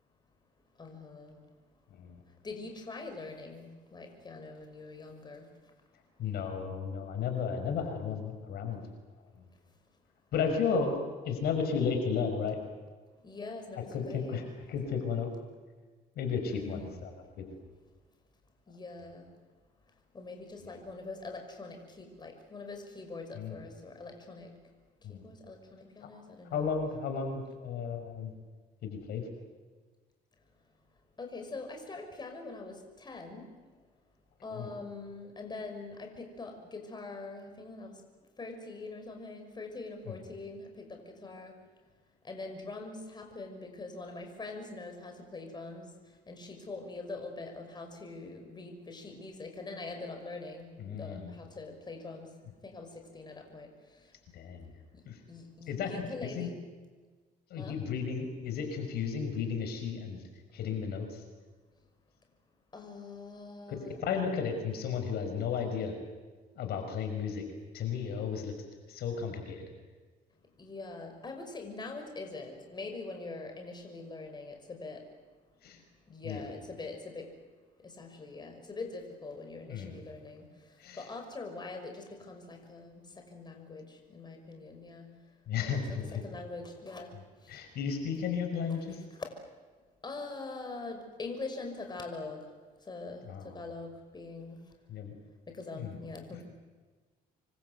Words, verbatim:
Uh-huh. Mm. Did you try learning like piano when you were younger? No, no, I never, I never had one around. But I feel it's never too late to learn, right? Yeah, it's I never too could pick, late. I could pick one up. Maybe a cheap one. So with- Yeah. Or maybe just like one of those electronic key, like one of those keyboards at Mm. first, or electronic keyboards, electronic pianos. I don't How know. long? How long um, did you play Okay, so I started piano when I was ten, for? Mm. um, and then I picked up guitar. I think when I was thirteen or something, thirteen or Mm. fourteen. I picked up guitar, and then drums happened because one of my friends knows how to play drums, and she taught me a little bit of how to read the sheet music, and then I ended up learning the, Mm. how to play drums. I think I was sixteen at that point. Damn. Is that is Ukulele, it? Are huh? you reading? Is it confusing reading a sheet and hitting the notes? Because if I look at it from someone who has no idea about playing music, to me it always looks so complicated. Yeah, I would say now it isn't. Maybe when you're initially learning, it's a bit, yeah, Yeah. it's a bit, it's a bit, it's actually, yeah, it's a bit difficult when you're initially Mm. learning. But after a while, it just becomes like a second language, in my opinion, yeah. It's like a second language, yeah. Do you speak any other languages? Uh, English and Tagalog. So Ah, Tagalog being, yeah. because um, Mm. yeah,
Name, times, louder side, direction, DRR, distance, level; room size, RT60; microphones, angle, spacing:
voice 1, 0.8-1.4 2.4-5.5 13.2-14.4 14.8-15.0 16.5-16.9 18.7-19.2 20.1-24.5 25.1-26.7 31.2-33.5 34.4-38.0 38.4-41.5 42.2-45.9 46.3-52.3 52.6-53.7 55.3-56.5 57.6-57.8 62.7-64.3 70.6-75.0 76.1-77.3 77.8-80.5 81.0-82.9 83.3-83.8 84.1-85.1 85.9-87.1 90.0-92.4 92.9-94.6 95.5-96.4, left 3 dB, 25° left, 4 dB, 6.0 m, -43 dB
voice 2, 6.2-8.8 10.3-11.0 11.2-12.6 13.9-14.4 14.7-15.3 16.2-17.5 20.6-20.7 23.3-23.6 25.0-25.2 26.5-28.3 28.8-29.3 34.5-34.7 40.1-40.2 50.8-51.4 54.3-54.7 55.1-55.2 55.7-55.9 56.2-56.5 57.5-60.2 60.5-61.2 63.7-66.0 66.6-67.4 67.7-68.5 68.9-69.7 75.6-75.8 76.2-76.4 79.7-80.0 80.8-81.0 85.5-86.2 87.5-89.0 93.3-93.6 94.9-95.1 95.7-96.0 96.3-96.4, left 6 dB, 70° left, 5 dB, 5.7 m, -34 dB
27.5 x 24.0 x 8.2 m, 1.4 s
cardioid pair, 110°, 17 cm